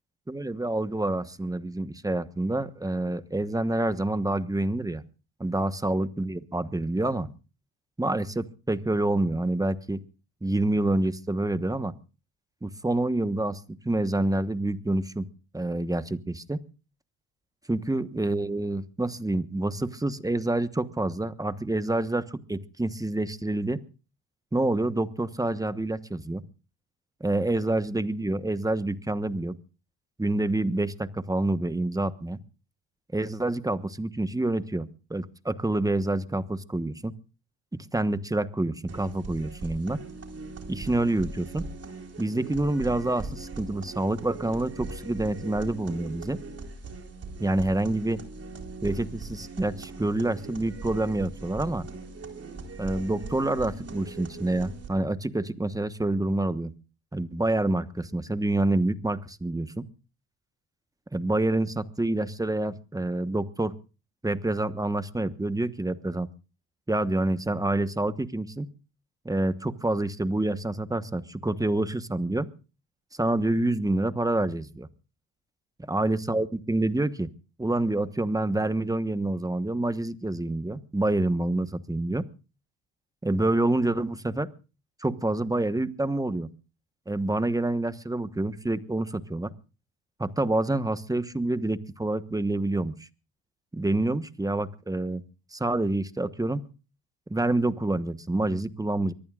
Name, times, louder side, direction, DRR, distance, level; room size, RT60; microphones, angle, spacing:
voice 1, 0.3-5.0 5.4-7.3 8.0-10.0 10.4-11.9 12.6-13.6 13.8-15.3 15.5-16.6 17.7-23.8 24.5-26.4 27.2-29.6 30.2-32.4 33.1-37.1 37.7-40.0 40.7-41.7 42.2-46.4 47.4-48.2 48.8-51.9 52.8-56.7 57.1-59.8 61.1-63.7 64.2-66.3 66.9-68.7 69.2-72.5 73.2-74.9 75.9-77.3 77.6-82.2 83.2-84.5 85.0-86.5 87.1-89.5 90.2-92.9 93.7-95.2 95.5-96.6 97.3-99.1, right 2 dB, 10° right, 12 dB, 1.1 m, -27 dB
sound 1, 38.9-54.9, right 3 dB, 40° right, 4.1 m, -40 dB
24.5 x 19.0 x 2.4 m, 0.33 s
cardioid pair, 85°, 36 cm